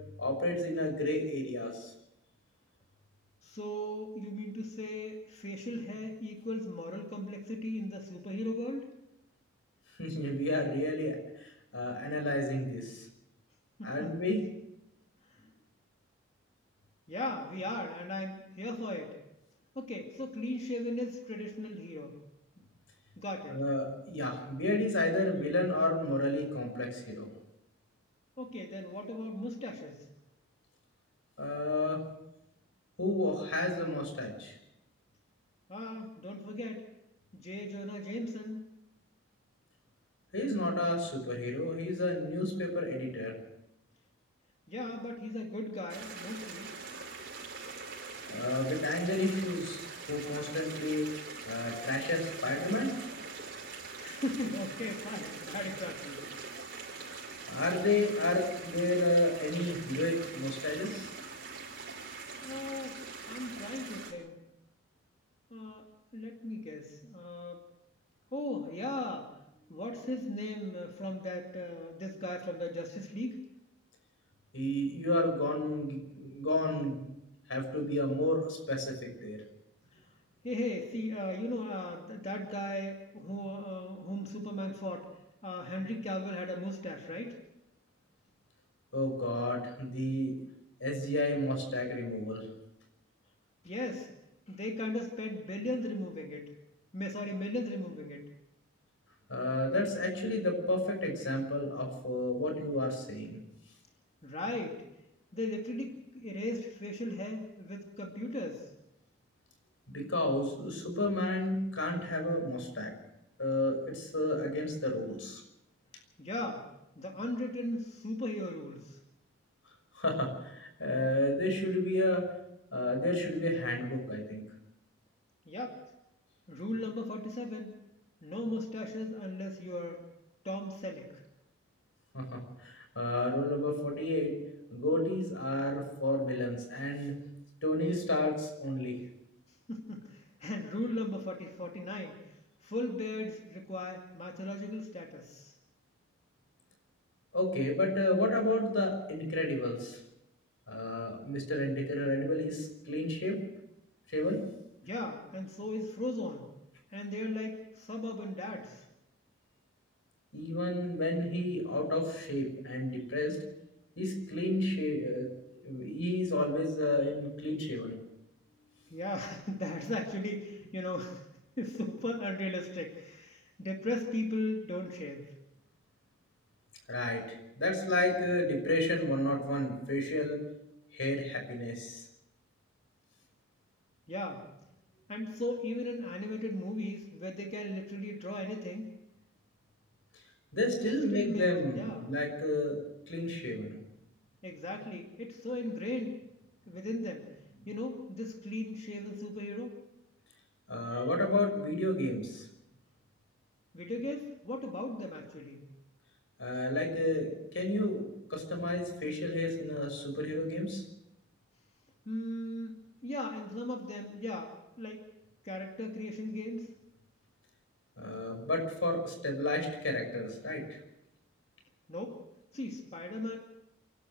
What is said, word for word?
operates in a gray areas. So, you mean to say facial hair equals moral complexity in the superhero world? We are really uh, analyzing this, aren't we? Yeah, we are, and I'm here for it. Okay, so clean shaven is traditional hero. Got it. Uh, yeah, Beard is either villain or morally complex hero. Okay, then what about mustaches? Uh, who has a mustache? Ah, don't forget J. Jonah Jameson. He is not a superhero. He is a newspaper editor. Yeah, but he's a good guy, mostly. Uh, with anger issues who constantly uh, trashes Spider-Man. Okay, fine. That is got you. Are they are there uh, any heroic mustaches? Uh, I'm trying to think. Uh, let me guess. Uh, oh, yeah. What's his name uh, from that? Uh, this guy from the Justice League? He, you are gone gone have to be a more specific there. Hey, hey, see, uh, you know, uh, th- that guy who, uh, whom Superman fought, uh, Henry Cavill had a mustache, right? Oh God, the S G I mustache removal. Yes, they kind of spent billions removing it. Me- Sorry, millions removing it. Uh, that's actually the perfect example of uh, what you are saying. Right. They literally erased facial hair with computers. Because Superman can't have a mustache. Uh, it's uh, against the rules. Yeah, the unwritten superhero rules. uh, there should be a uh, there should be a handbook, I think. Yup. Rule number forty-seven, no mustaches unless you're Tom Selleck. uh, rule number forty-eight: goatees are for villains and Tony Starks only. And rule number forty forty-nine, full beards require mythological status. Okay, but uh, what about the Incredibles? Uh, Mister Incredible is clean shaved, shaven. Yeah, and so is Frozone. And they're like suburban dads. Even when he out of shape and depressed, he's clean shave. Uh, he is always uh, in clean shaven. Yeah, that's actually, you know, super unrealistic. Depressed people don't shave. Right. That's like uh, depression one not one facial hair happiness. Yeah. And so even in animated movies where they can literally draw anything, They they still still make make, them yeah, like uh, clean shaven. exactly. It's so ingrained within them. You know, this clean shaven superhero. Uh, what about video games? Video games, what about them actually? Uh, like, uh, can you customize facial hairs in uh, superhero games? Hmm, yeah, and some of them, yeah, like character creation games. Uh, but for stabilized characters, right? Nope. See, Spider Man.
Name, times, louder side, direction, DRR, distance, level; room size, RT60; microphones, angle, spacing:
voice 1, 0.2-1.9 10.0-11.2 11.7-13.1 13.8-14.4 23.5-27.3 31.4-32.0 33.0-34.5 40.3-43.3 48.3-49.8 50.1-51.1 51.4-53.0 57.5-61.1 74.5-77.0 77.5-79.4 88.9-90.3 90.8-92.5 99.3-103.4 109.9-112.9 113.4-115.4 119.9-122.3 122.7-124.4 132.1-134.3 134.7-137.1 137.6-139.0 147.3-150.0 150.7-153.4 154.1-154.4 160.3-163.4 164.0-165.3 165.6-168.0 176.9-177.2 177.6-180.4 180.9-182.0 190.5-192.8 193.1-193.8 200.7-202.4 206.4-210.8 218.0-220.8, left 1 dB, 85° left, 4 dB, 6.1 m, -31 dB
voice 2, 3.4-8.8 13.8-14.1 15.3-15.5 17.1-19.1 19.8-22.1 23.2-23.6 28.4-30.1 35.7-36.8 37.3-38.6 44.7-46.7 54.0-56.3 62.4-63.0 63.2-64.4 65.5-65.9 66.1-67.6 68.3-69.3 69.7-73.4 80.4-85.1 85.4-87.4 93.6-94.1 94.5-96.5 96.9-98.3 104.2-104.8 105.3-108.7 116.2-116.6 117.0-119.0 125.5-125.8 126.5-127.7 128.2-130.0 130.4-131.2 139.7-145.5 154.8-156.5 156.9-158.9 168.9-171.3 171.6-175.3 184.1-184.4 185.1-188.9 190.8-192.1 194.4-196.2 196.7-197.3 197.7-199.8 203.7-205.6 212.1-215.0 215.4-216.7 221.9-222.2 222.5-223.4, left 1 dB, 35° left, 1 dB, 2.3 m, -38 dB
sound 1, 45.9-64.1, right 4 dB, 55° right, 5.4 m, -44 dB
29.0 x 12.0 x 7.9 m, 0.84 s
head